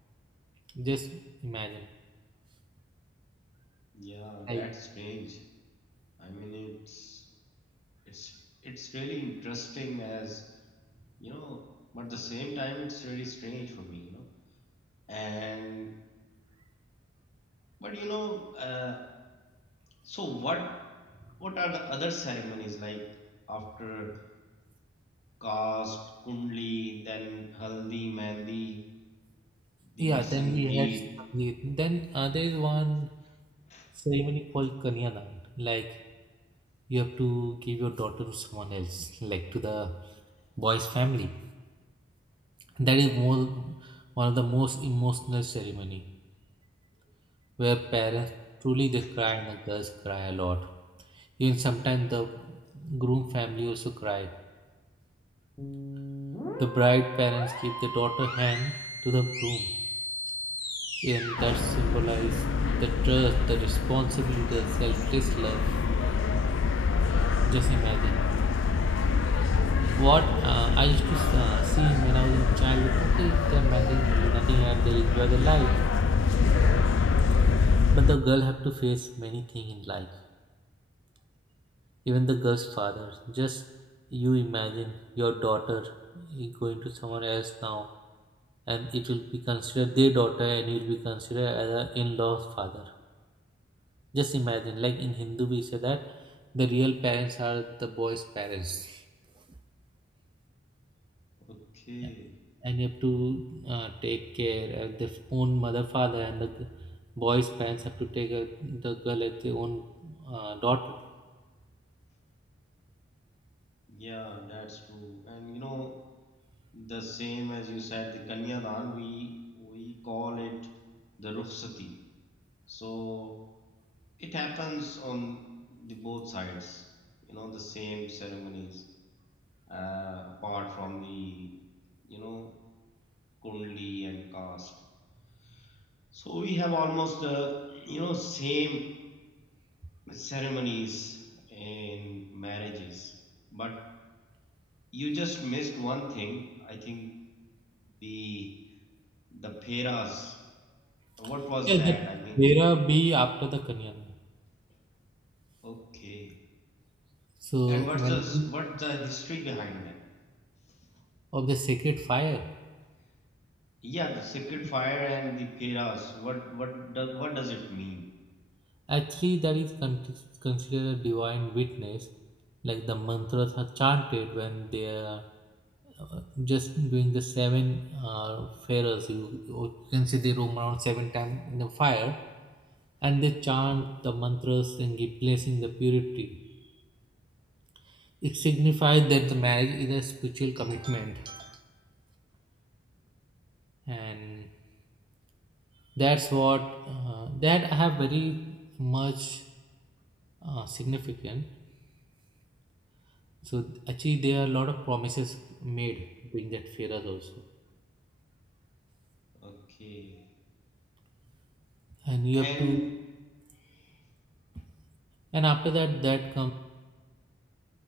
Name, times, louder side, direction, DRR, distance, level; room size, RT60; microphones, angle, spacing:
voice 1, 0.7-1.8 4.5-4.7 30.0-30.9 31.3-33.1 34.0-35.9 36.9-39.9 40.6-41.3 42.8-46.0 47.6-48.3 48.6-50.6 51.1-52.3 52.7-54.3 56.6-58.7 59.0-59.7 61.0-62.4 62.8-65.8 67.4-68.2 70.0-75.8 77.6-80.1 82.1-83.6 84.1-87.9 88.7-92.9 94.1-96.0 96.5-99.0 102.0-102.1 102.6-106.7 107.2-110.8 151.7-152.0 152.4-154.1 157.4-158.5 161.3-162.4 168.9-170.0 170.4-172.1 172.6-175.2 176.0-182.2 183.0-186.4 188.2-191.6 193.9-194.5 196.0-198.4 198.8-199.4 200.4-201.4 203.4-206.0 206.3-207.3 212.0-212.9 215.3-216.5, right 2 dB, 25° right, 9 dB, 0.5 m, -28 dB
voice 2, 3.9-5.4 6.2-7.2 8.1-8.4 8.6-10.4 11.2-11.6 11.9-14.2 15.1-15.9 17.8-19.0 20.0-20.7 21.4-23.1 23.5-24.2 25.4-28.8 29.9-31.0 33.7-33.9 101.5-102.3 113.9-116.0 116.7-119.3 119.6-120.6 121.2-121.9 122.7-123.4 124.2-126.8 127.3-128.8 129.7-131.5 132.1-132.5 133.4-134.7 135.5-135.6 136.1-138.9 140.1-141.2 141.5-143.1 143.5-143.8 144.9-147.1 148.0-148.5 149.3-150.4 151.2-152.4 155.6-156.3 157.7-160.0 163.8-168.1 209.4-210.2 212.3-212.9, left 1 dB, 35° left, 3 dB, 1.5 m, -36 dB
sound 1, 55.6-62.7, left 1 dB, 20° left, 1.9 m, -36 dB
sound 2, 61.4-78.2, left 5 dB, 85° left, 0.4 m, -24 dB
21.5 x 9.7 x 4.1 m, 1.3 s
head